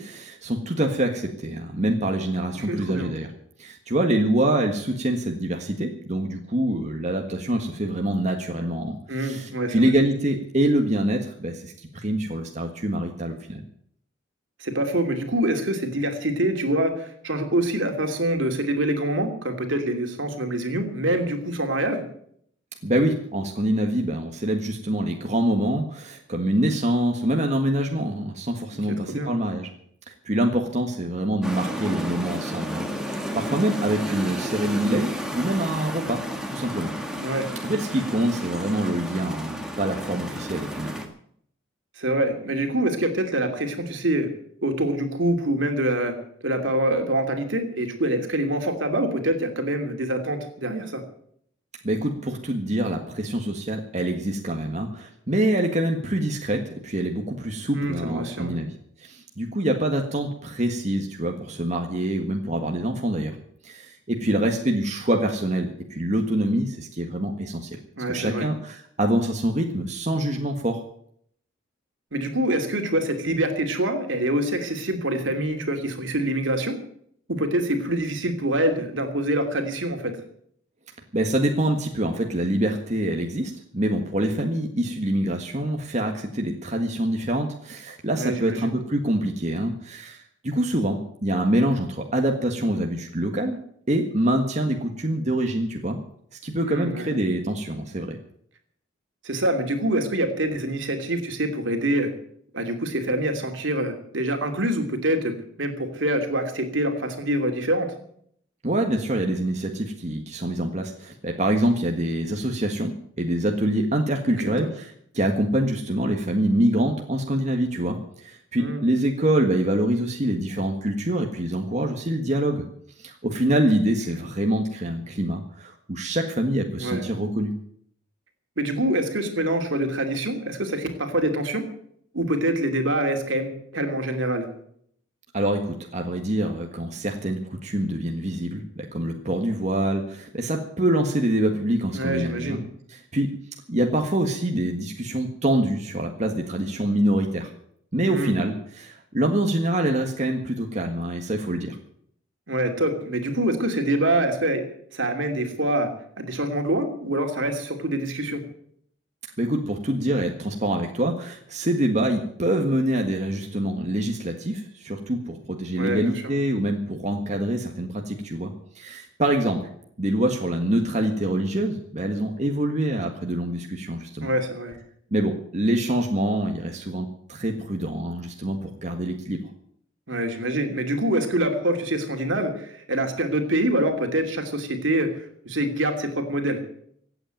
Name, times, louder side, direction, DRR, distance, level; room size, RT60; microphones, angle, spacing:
voice 1, 0.0-3.3 3.6-13.6 22.8-29.7 30.3-36.2 36.5-36.9 37.6-40.9 51.8-58.7 59.0-63.4 63.6-67.7 68.1-70.8 81.1-93.6 93.9-96.0 96.4-98.2 108.6-122.6 123.0-127.5 135.3-142.6 142.9-143.3 143.7-147.5 147.9-151.8 159.4-169.6 170.0-174.3 175.1-179.5, right 1 dB, 35° right, 2 dB, 1.6 m, -25 dB
voice 2, 2.7-3.1 9.1-9.9 14.6-22.0 28.7-29.3 37.2-37.5 42.0-44.3 44.6-46.2 46.4-51.0 57.7-58.6 68.0-68.5 72.1-76.8 77.3-80.2 88.1-88.7 96.6-97.1 99.2-102.1 102.5-107.9 114.4-114.7 118.6-118.8 126.7-127.0 128.6-131.7 132.1-134.5 141.9-142.7 148.1-148.3 152.5-154.6 154.9-155.9 156.2-158.4 165.8-166.3 174.2-174.7 180.1-186.6, right 1 dB, 75° right, 5 dB, 2.9 m, -25 dB
sound 1, 31.4-41.0, equal, 5° right, 1.9 m, -32 dB
16.0 x 8.9 x 9.2 m, 0.65 s
head